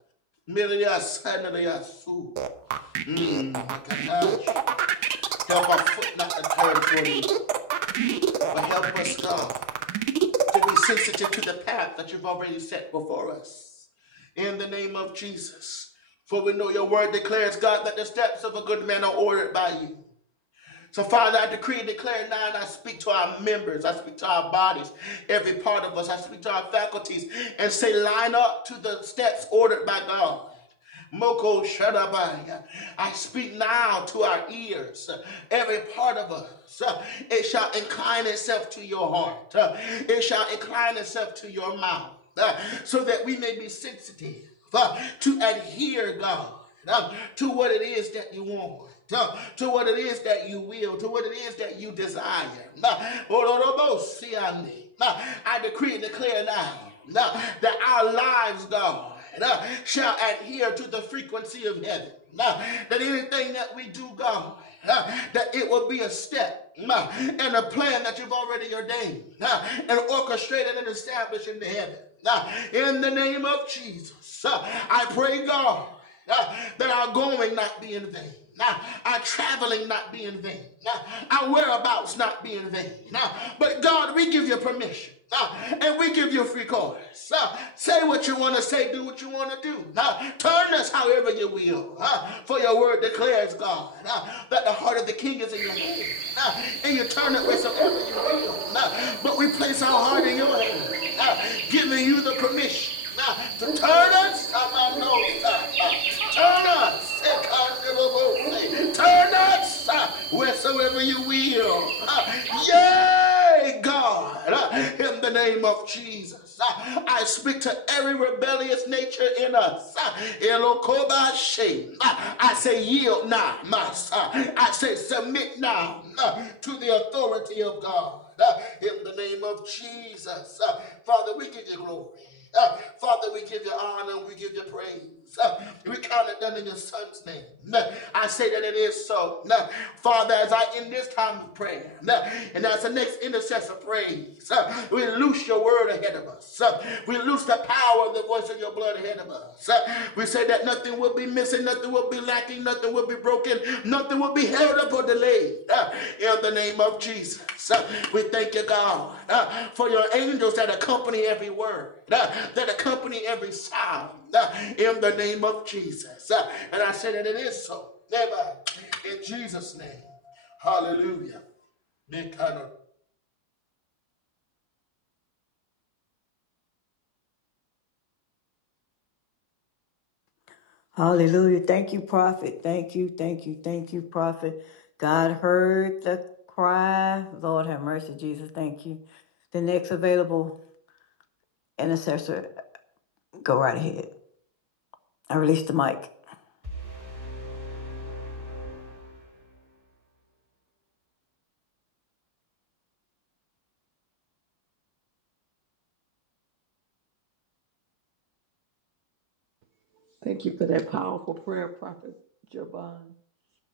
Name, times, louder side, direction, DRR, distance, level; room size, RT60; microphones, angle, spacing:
voice 1, 0.5-2.4 3.1-4.6 5.0-7.2 8.5-9.6 10.5-13.6 14.4-15.9 16.3-19.9 20.7-30.5 30.9-42.1 42.4-44.4 44.7-48.8 49.1-66.5 66.8-71.9 72.2-75.9 76.3-132.0 132.5-167.8 168.1-170.0 170.6-171.4 172.1-172.7, left 4 dB, 50° left, 5 dB, 2.0 m, -25 dB
sound 1, 2.4-11.5, right 10 dB, 85° right, 1.7 m, -24 dB
sound 2, 95.5-112.7, right 5 dB, 45° right, 1.1 m, -29 dB
voice 2, 180.9-186.2 186.6-189.2 189.5-190.5 191.8-192.5 193.3-194.1 195.3-196.0 196.3-196.4, left 8 dB, 75° left, 11 dB, 1.7 m, -25 dB
sound 3, 196.6-199.7, equal, 25° right, 5.7 m, -38 dB
voice 3, 210.2-212.1 212.5-213.1, right 7 dB, 65° right, 8 dB, 1.0 m, -30 dB
12.0 x 5.1 x 8.6 m, 0.63 s
omnidirectional pair, 2.2 m